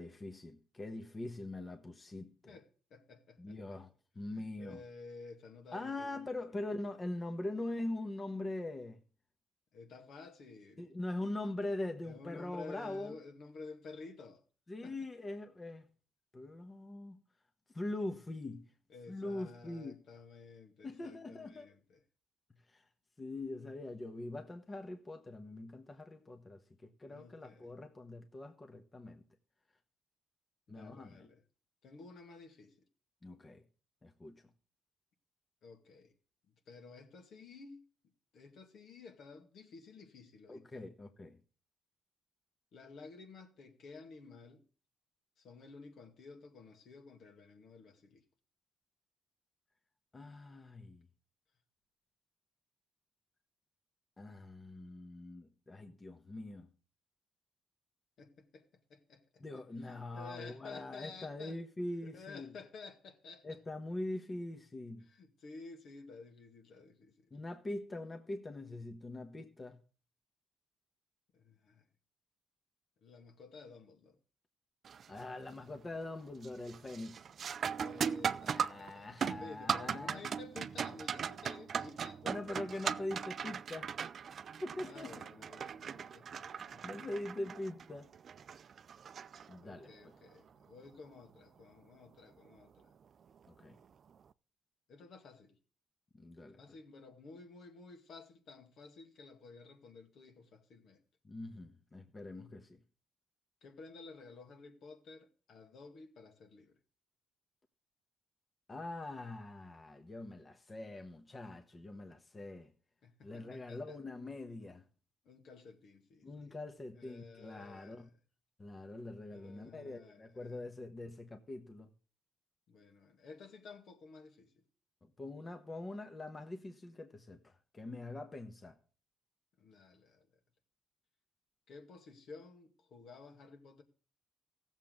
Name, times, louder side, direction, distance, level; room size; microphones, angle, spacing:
voice 1, 0.0-2.5 3.4-3.9 4.1-4.8 5.7-9.0 10.8-13.2 14.7-15.8 16.3-17.2 17.7-18.7 19.1-20.0 20.8-21.7 22.7-22.8 23.2-29.2 30.7-31.3 33.2-33.6 34.0-34.4 40.5-41.4 50.1-51.1 54.2-56.7 59.4-62.5 63.4-65.1 67.3-69.8 75.1-77.2 78.5-80.2 82.2-83.9 84.6-85.1 86.8-88.1 89.5-90.2 93.5-93.8 96.1-96.6 101.2-102.8 108.7-112.7 113.2-114.8 116.2-118.1 118.6-121.9 125.0-128.8, left 2 dB, 25° left, 1.2 m, -43 dB
voice 2, 2.5-3.8 4.4-6.2 9.7-10.9 12.0-14.4 14.8-14.9 18.9-22.0 27.1-27.7 30.7-31.4 31.8-32.8 35.6-36.1 36.7-37.9 38.3-40.8 42.7-44.6 45.4-48.2 58.2-59.4 59.8-61.6 62.0-63.6 65.0-67.2 71.3-71.8 73.0-74.2 77.8-82.3 84.8-86.9 89.6-92.9 94.9-95.6 96.5-101.0 103.6-106.8 113.0-114.0 115.2-116.6 116.9-118.1 119.3-120.6 122.7-124.5 129.6-130.3 131.7-133.8, left 4 dB, 70° left, 2.2 m, -53 dB
sound 1, 74.9-75.2 75.7-76.1 76.4-89.9 92.5-92.6 93.4-93.6, right 7 dB, 55° right, 0.5 m, -39 dB
15.5 x 7.4 x 3.8 m
cardioid pair, 90°, 0 cm